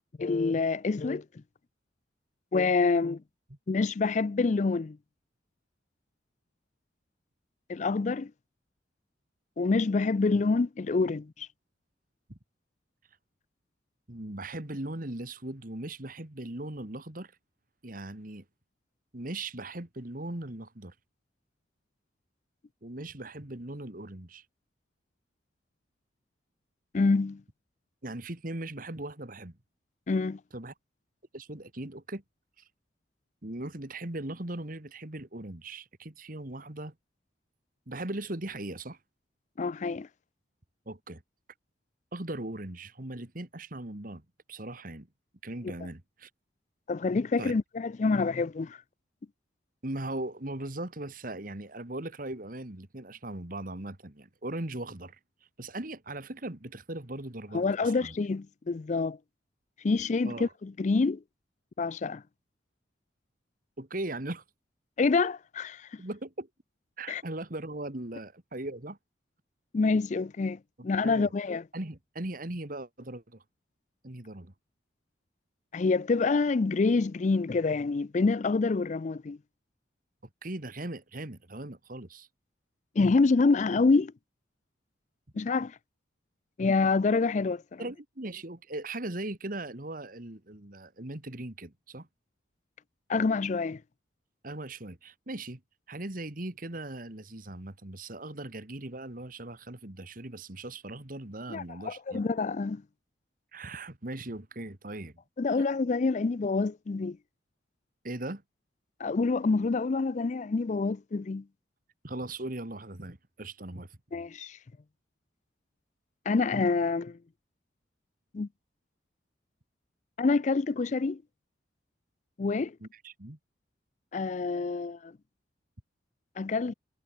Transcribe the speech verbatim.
الاسود ومش بحب اللون الاخضر ومش بحب اللون الاورنج. بحب اللون الأسود ومش بحب اللون الأخضر. يعني مش بحب اللون الأخضر ومش بحب اللون الأورنج. امم يعني في اتنين مش بحب وواحدة بحب. امم طب بحب الأسود أكيد، أوكي. مش بتحب الأخضر ومش بتحب الأورنج، أكيد فيهم واحدة. بحب الأسود، دي حقيقة صح؟ اه حقيقة. أوكي. أخضر وأورنج هما الاتنين أشنع من بعض بصراحة، يعني كلام بأمانة. طب خليك فاكر طيب ان في واحد فيهم انا بحبه. ما هو ما بالظبط، بس يعني انا بقول لك رايي بامان، الاثنين اشنع من بعض عامه، يعني اورنج واخضر. بس اني على فكره بتختلف برضو هو درجات الاخضر اصلا. شيدز بالظبط، في شيد كده اه في جرين بعشقها. اوكي يعني ايه ده؟ الاخضر هو الحقيقه صح. ماشي اوكي، لا انا اوكي. غبية. انهي انهي انهي بقى درجه، انهي درجه. هي بتبقى جريش جرين كده، يعني بين الاخضر والرمادي. اوكي ده غامق غامق غوامق خالص. يعني هي مش غامقة قوي، مش عارفة، هي درجة حلوة الصراحة. درجة ماشي اوكي، حاجه زي كده اللي هو ال- ال- المنت جرين كده صح. اغمق شوية. اغمق شويه ماشي، حاجات زي دي كده لذيذه عامه. بس اخضر جرجيري بقى اللي هو شبه خلف الدهشوري، بس مش اصفر اخضر، ده لا موضوع الاخضر شديد. ده لا. ماشي اوكي طيب. المفروض اقول واحدة ثانية لاني بوظت دي. ايه ده. اقول المفروض اقول واحدة ثانية لاني بوظت دي. خلاص قولي يلا واحده ثانيه، قشطه انا موافق. ماشي. انا آم، انا اكلت كشري و ماشي. آه، اكلت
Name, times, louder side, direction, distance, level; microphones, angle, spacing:
voice 1, 0.2-1.2 2.5-3.2 3.7-5.0 7.7-8.3 9.6-11.5 26.9-27.4 30.1-30.4 39.6-40.1 46.9-48.8 57.5-59.2 59.8-61.2 61.8-62.2 65.0-66.0 67.1-67.2 69.7-71.6 75.7-79.4 83.0-84.1 85.4-85.8 86.6-87.8 93.1-93.8 101.5-102.8 105.4-107.2 109.0-111.4 114.1-114.6 116.3-117.2 118.3-118.5 120.2-121.2 122.4-122.8 124.1-125.1 126.4-126.7, left 4 dB, 40° left, 0.4 m, -27 dB
voice 2, 14.1-17.3 17.8-18.4 19.1-20.9 22.8-24.4 28.0-29.6 30.5-30.7 31.3-32.2 33.4-36.9 37.9-39.0 40.9-41.2 42.1-44.2 44.5-45.1 45.4-46.3 47.4-47.5 49.8-55.2 55.6-58.1 60.2-60.5 63.8-64.4 66.0-66.5 67.0-69.0 70.8-71.3 71.7-73.4 74.0-74.5 80.4-82.3 87.8-92.1 94.4-95.6 95.9-102.2 103.5-105.2 108.0-108.4 112.0-113.9 122.8-123.4, right 2 dB, 45° right, 2.1 m, -39 dB
head